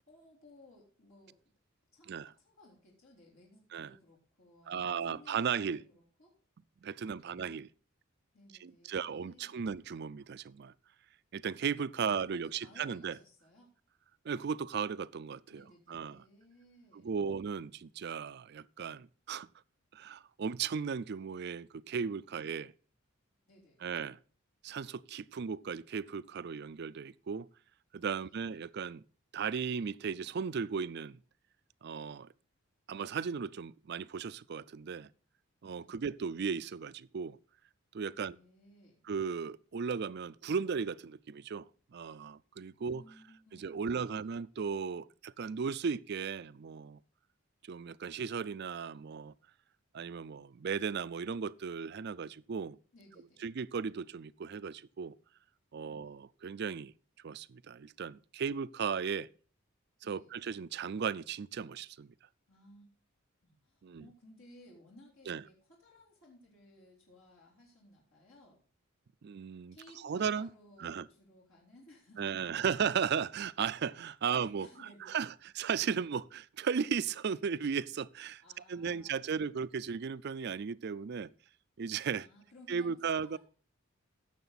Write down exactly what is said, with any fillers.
어 뭐 뭐 네. 상 상관없겠죠. 네 네. 외국도 그렇고 아니면 아 중국도 바나힐. 그렇고. 베트남 바나힐. 진짜 네네네. 엄청난 규모입니다 정말. 일단 케이블카를 그것도 역시 가을에 타는데 가셨어요? 예 그것도 가을에 갔던 것 같아요. 아. 네네네. 그거는 진짜 약간 엄청난 규모의 그 케이블카에 네네. 예 산속 깊은 곳까지 케이블카로 연결돼 있고 네. 그다음에 약간 다리 밑에 이제 손 들고 있는 어 아마 사진으로 좀 많이 보셨을 것 같은데 어 그게 또 위에 있어 가지고 또 약간 네. 그 올라가면 구름다리 같은 느낌이죠. 어 그리고 이제 음 네네. 올라가면 또 약간 놀 수 있게 뭐 좀 약간 시설이나 뭐 아니면 뭐 매대나 뭐 이런 것들 해 놔 가지고 좀 네네네. 즐길 거리도 좀 있고 해 가지고 어 굉장히 좋았습니다. 일단 케이블카에서 네. 펼쳐진 장관이 진짜 멋있습니다. 아. 음. 어 근데 워낙에 네. 되게 커다란 산들을 좋아하셨나 봐요. 음 커다란? 케이블카로 주로 가는? 예. 아 아 뭐 네네. 사실은 뭐 편리성을 위해서 산행 아. 자체를 그렇게 즐기는 편이 아니기 때문에 이제 아 그럼 그냥 케이블카가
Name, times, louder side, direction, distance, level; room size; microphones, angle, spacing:
voice 1, 0.1-1.4 1.9-6.4 7.0-7.6 8.3-9.7 12.0-13.7 15.5-17.2 22.3-22.5 23.5-23.9 28.2-28.4 35.8-36.1 38.1-39.0 42.8-44.2 52.9-53.5 60.0-60.3 62.5-62.9 63.4-68.6 69.7-72.7 74.4-75.2 78.4-79.8 82.1-83.4, left 1 dB, 70° left, 3.6 m, -59 dB
voice 2, 4.7-5.8 6.8-7.7 8.6-10.7 11.3-13.1 14.2-15.6 15.9-16.2 16.9-19.5 19.9-22.7 23.8-24.2 24.6-27.5 27.9-29.0 29.3-31.2 31.8-32.3 32.9-35.1 35.6-37.4 37.9-38.4 39.1-41.6 41.9-43.0 43.5-47.0 47.7-49.3 49.9-52.8 53.4-55.1 55.7-56.9 57.2-59.3 60.0-62.1 63.8-64.1 65.3-65.4 69.2-69.8 70.0-70.5 70.8-71.0 72.2-74.7 75.1-78.4 78.7-81.3 81.8-82.3 82.7-83.4, right 6 dB, 50° right, 0.4 m, -36 dB
16.5 x 6.7 x 4.0 m
head